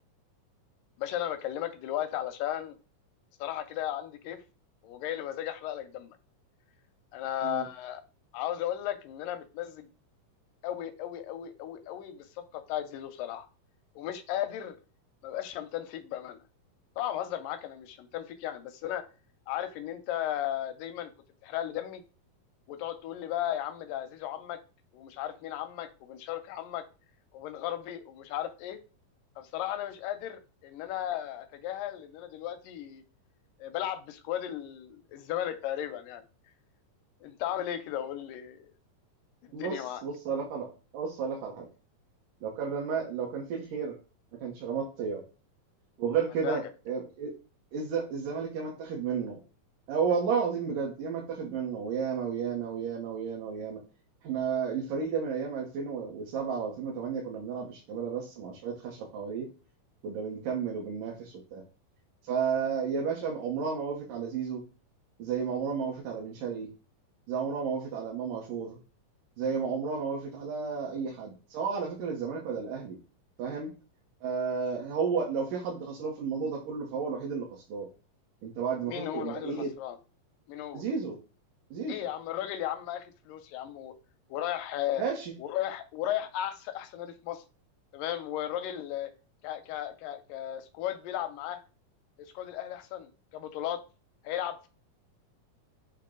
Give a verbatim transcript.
باشا انا بكلمك دلوقتي علشان صراحه كده عندي كيف وجاي لي مزاج احرق لك دمك. امم انا عاوز اقول لك ان انا متمزج قوي قوي قوي قوي قوي بالصفقه بتاعت زيزو بصراحه، ومش قادر ما بقاش شمتان فيك بامانه. طبعا بهزر معاك، انا مش شمتان فيك يعني، بس انا عارف ان انت دايما كنت بتحرق لي دمي وتقعد تقول لي بقى يا عم ده زيزو عمك ومش عارف مين عمك وبن شرقي عمك وبن غربي ومش عارف ايه. فبصراحه انا مش قادر ان انا اتجاهل ان انا دلوقتي بلعب بسكواد ال- الزمالك تقريبا يعني. انت عامل ايه كده؟ قول لي الدنيا بص معاك. بص على حاجة بص على حاجة. لو كان رما... لو كان في الخير ما كانش رماد طيار. وغير كده مزاجك. إيه- الز... الزمالك ياما اتاخد منه. أه والله العظيم بجد ياما اتاخد منه، وياما وياما وياما وياما وياما. احنا الفريق ده من ايام ألفين وسبعة و2008 كنا بنلعب بشيكابالا بس مع شويه خشب حواليه. كنا بنكمل وبننافس وبتاع. فيا باشا عمرها ما وقفت على زيزو، زي ما عمرها ما وقفت على بن شرقي، زي عمرها ما وقفت على امام عاشور، زي ما عمرها ما وقفت على اي حد، سواء على فكره الزمالك ولا الاهلي. فاهم؟ آه هو لو في حد خسران في الموضوع ده كله فهو الوحيد اللي خسران. انت بعد ما مين كنت هو الوحيد اللي نقيت. خسران؟ مين هو؟ زيزو. ليه يا زيزو. عم الراجل يا عم اخد فلوس يا عم و- ورايح آه، ماشي. ورايح ورايح احسن احسن نادي في مصر. تمام. والراجل آه، ك ك ك كسكواد بيلعب معاه. سكواد الاهلي احسن كبطولات. هيلعب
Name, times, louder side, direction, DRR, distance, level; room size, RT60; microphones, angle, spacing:
voice 1, 1.0-2.8 3.4-4.4 4.8-6.2 7.1-8.0 8.3-9.9 10.6-12.3 12.5-13.5 14.0-14.8 15.2-16.4 17.0-19.0 19.5-21.1 21.4-22.0 22.7-24.6 24.9-26.8 27.3-28.8 29.4-33.0 33.6-36.2 37.2-38.7 39.4-40.0 46.4-46.6 78.9-80.0 80.5-80.8 81.9-83.9 84.3-85.0 85.4-87.4 87.9-89.1 89.4-91.6 92.2-93.8 94.2-94.7, left 12 dB, 85° left, 9 dB, 2.2 m, -35 dB
voice 2, 39.5-41.7 42.4-44.0 44.4-45.2 46.0-47.3 47.7-49.4 49.9-53.8 54.2-59.5 60.0-61.6 62.2-64.6 65.2-66.7 67.3-68.8 69.4-73.0 73.4-73.7 74.2-77.9 78.4-79.7 80.7-81.2 81.7-81.9 85.0-85.3, right 6 dB, 75° right, -1 dB, 2.5 m, -32 dB
6.2 x 2.2 x 3.7 m, 0.33 s
omnidirectional pair, 3.8 m